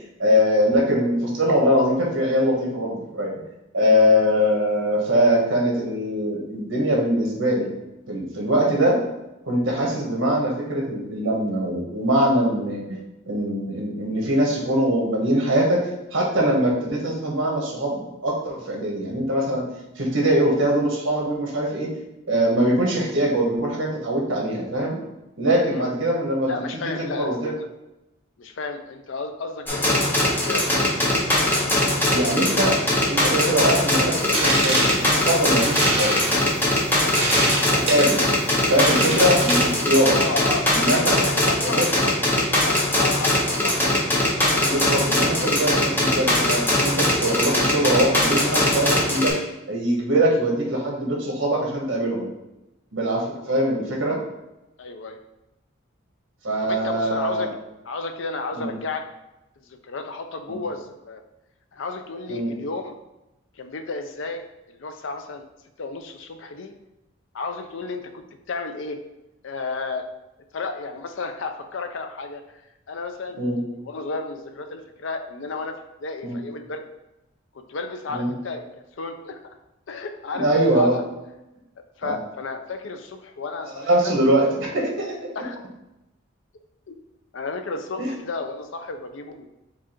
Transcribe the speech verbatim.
آه لكن في وسطنا والله العظيم كان في عيال لطيفه برضه شويه. آه فكانت الدنيا بالنسبه لي في, ال- في الوقت ده كنت حاسس بمعنى فكره اللمه، ومعنى ان ان ان إن في ناس يكونوا بادئين حياتك. حتى لما ابتديت افهم معنى الصحاب اكتر في اعدادي، يعني انت مثلا في ابتدائي وبتاع دول صحابك دول مش عارف ايه، آه ما بيكونش احتياج، هو بيكون حاجه انت اتعودت عليها، فاهم؟ لكن بعد كده لما لا مش بتبتدي فاهم، تكبر لا استنى، وتبدا، مش فاهم انت قصدك ايه بالظبط. يعني انت انت مثلا واحد من الناس اللي في ابتدائي صاحبه ما فيش احتياج تاني، لكن انت من اختيار ان انا اخترت بالظبط ان انت دلوقتي في ابتدائي وخلاص كده اهو ليك حد صاحبك فيك يجبرك يوديك لحد بيت صحابك عشان تقابلهم بالعافيه، فاهم الفكره؟ ايوه ايوه. ف طب انت بص، انا عاوزك عاوزك كده، انا عاوز مم. ارجعك الذكريات، احطك جوه مم. الذكريات. انا عاوزك تقول لي مم. اليوم كان بيبدأ ازاي، اللي هو الساعة مثلا ستة ونص الصبح دي. عاوزك تقول لي انت كنت بتعمل ايه. آه الطريقة يعني مثلا هفكرك انا بحاجة. انا مثلا كنت مم. وانا صغير من الذكريات اللي فاكراها ان انا وانا في ابتدائي في ايام مم. البرد كنت بلبس، عارف انت مم. الكلسون عارف ايوه القطعة. لا ف... اه فانا فاكر الصبح وانا صاحي نفسه بدري. دلوقتي. انا فاكر الصبح كده وانا صاحي وبجيبه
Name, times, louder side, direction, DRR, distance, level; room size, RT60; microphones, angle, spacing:
voice 1, 0.2-3.3 3.7-7.7 8.1-9.0 9.5-13.0 13.3-19.6 20.0-22.0 22.3-25.0 25.4-26.5 26.8-27.5 32.1-32.8 33.1-36.1 37.7-38.2 38.7-40.2 40.7-41.2 41.6-41.9 44.6-49.4 49.7-52.3 52.9-54.2 56.4-57.5 58.6-58.7 60.5-60.6 62.3-62.5 73.4-73.6 76.2-76.3 78.1-78.3 80.3-81.0 82.0-82.1 83.8-85.3 88.0-88.1, equal, 75° right, -2 dB, 1.3 m, -22 dB
voice 2, 26.5-27.7 28.4-30.7 37.1-37.3 40.1-43.9 53.3-53.4 54.8-55.2 56.6-57.5 57.8-59.0 59.6-61.2 61.7-63.0 63.6-65.4 65.8-66.7 67.3-69.0 69.4-70.1 70.5-72.4 72.9-73.4 73.6-75.7 76.0-76.9 77.5-79.4 79.9-81.0 82.0-84.1 85.4-85.6 86.9-87.0 87.3-89.5, left 3 dB, 70° left, 6 dB, 0.5 m, -32 dB
sound 1, 29.7-49.3, left 1 dB, 10° left, 0.7 m, -21 dB
sound 2, 34.2-39.8, right 1 dB, 30° right, 0.9 m, -26 dB
4.7 x 2.5 x 4.4 m, 0.94 s
head